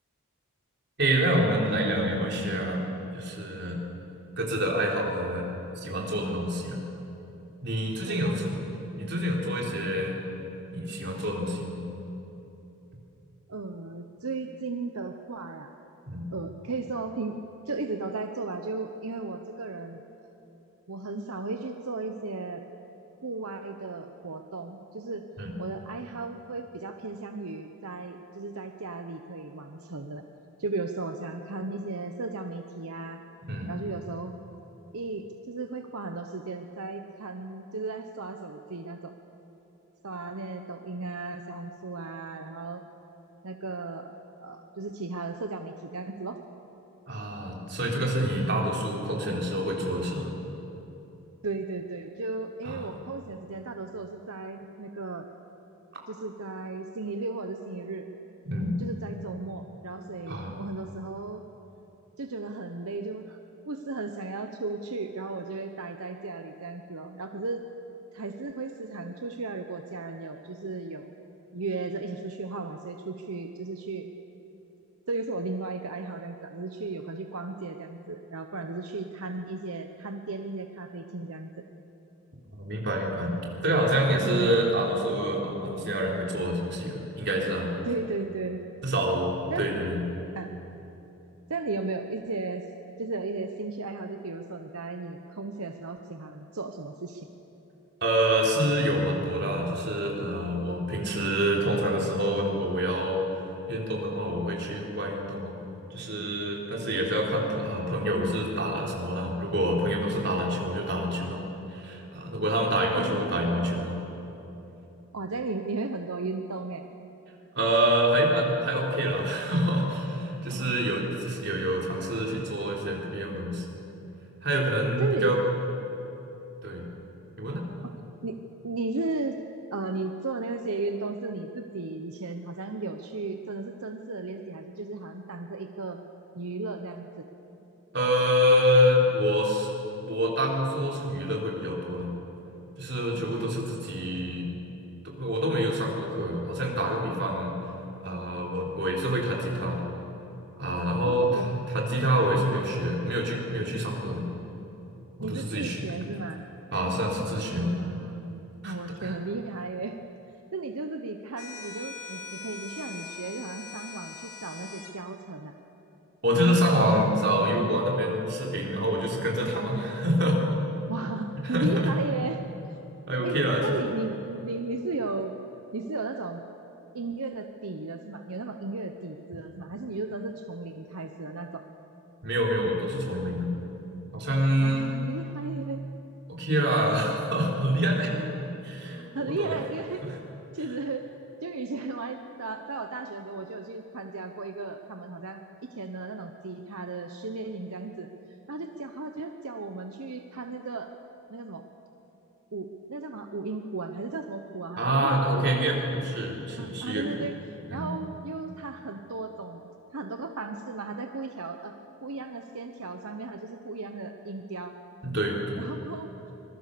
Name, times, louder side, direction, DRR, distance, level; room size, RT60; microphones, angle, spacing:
voice 1, 1.0-2.8 3.1-3.8 4.4-5.5 5.8-6.8 7.6-8.6 9.0-10.2 10.7-11.8 16.1-16.3 25.4-25.5 33.5-33.7 47.1-50.3 52.7-52.9 58.5-58.7 60.3-60.6 82.5-83.3 83.6-87.7 88.8-90.0 98.0-103.2 103.7-105.5 105.9-111.4 111.7-114.0 117.5-123.7 124.4-125.4 126.6-126.9 127.4-127.6 137.9-139.7 140.0-142.1 142.8-144.5 145.0-147.5 148.0-149.8 150.6-154.2 155.2-155.8 156.7-157.7 158.6-158.7 159.0-159.1 166.2-170.4 171.4-171.9 173.1-173.6 182.2-183.5 184.1-184.9 186.3-188.3 188.6-189.6 204.8-207.2 207.7-207.9 215.0-215.7, equal, 50° right, -1 dB, 4.0 m, -27 dB
voice 2, 8.1-8.4 13.5-15.7 16.3-17.4 17.7-20.0 20.9-22.6 23.2-25.2 25.6-30.2 30.6-33.2 33.7-34.4 34.9-39.1 40.0-42.8 43.4-44.1 44.4-46.4 51.4-55.3 56.1-58.1 58.8-61.4 62.2-63.4 63.7-67.6 68.1-71.1 71.5-74.1 75.1-81.7 84.2-84.7 87.8-88.6 89.5-89.7 90.3-90.5 91.5-92.6 93.0-97.3 112.9-113.8 115.1-116.8 120.5-121.1 125.0-125.6 127.8-127.9 128.2-128.4 128.6-129.4 129.7-136.0 136.3-137.3 143.1-144.0 151.0-151.5 155.2-156.5 157.6-160.0 160.5-165.5 170.9-172.4 173.2-173.4 173.6-175.3 175.7-176.4 176.9-181.6 184.6-185.8 189.1-190.2 190.5-191.1 191.4-198.1 198.5-200.9 201.3-201.6 202.5-205.6 206.5-209.6 209.9-211.8 212.0-214.7 215.6-216.1, right 3 dB, 85° right, 6 dB, 1.0 m, -35 dB
sound 1, 161.4-165.0, left 5 dB, 90° left, 2.5 m, -41 dB
25.0 x 22.0 x 6.8 m, 3.0 s
head